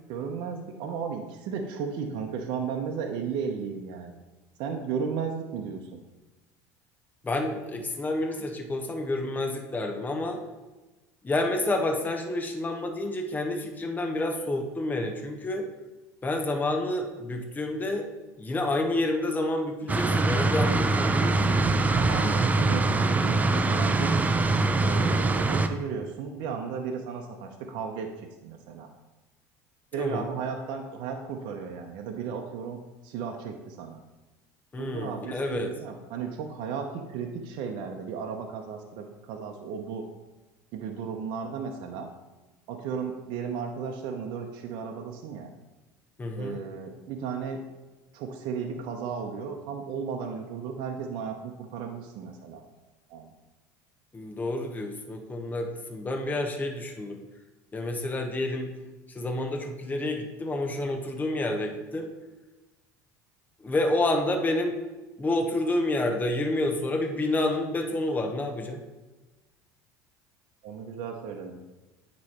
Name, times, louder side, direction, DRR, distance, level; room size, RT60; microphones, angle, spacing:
voice 1, 0.1-4.2 4.6-6.0 22.0-24.3 24.8-28.9 29.9-34.0 34.8-40.0 40.7-42.1 42.7-45.5 46.3-47.6 48.1-52.6 53.1-53.3 70.6-71.6, right 6 dB, 65° right, 2 dB, 0.7 m, -35 dB
voice 2, 7.2-10.4 11.2-15.6 16.2-18.1 18.4-21.6 30.0-30.3 34.7-35.7 46.2-46.6 54.1-57.2 57.7-58.7 59.1-62.1 63.6-64.7 65.2-68.8, left 2 dB, 20° left, 3 dB, 0.9 m, -29 dB
sound 1, 19.9-25.7, right 3 dB, 15° right, 0.5 m, -23 dB
9.4 x 3.1 x 4.3 m, 1.2 s
supercardioid pair, 90°, 9 cm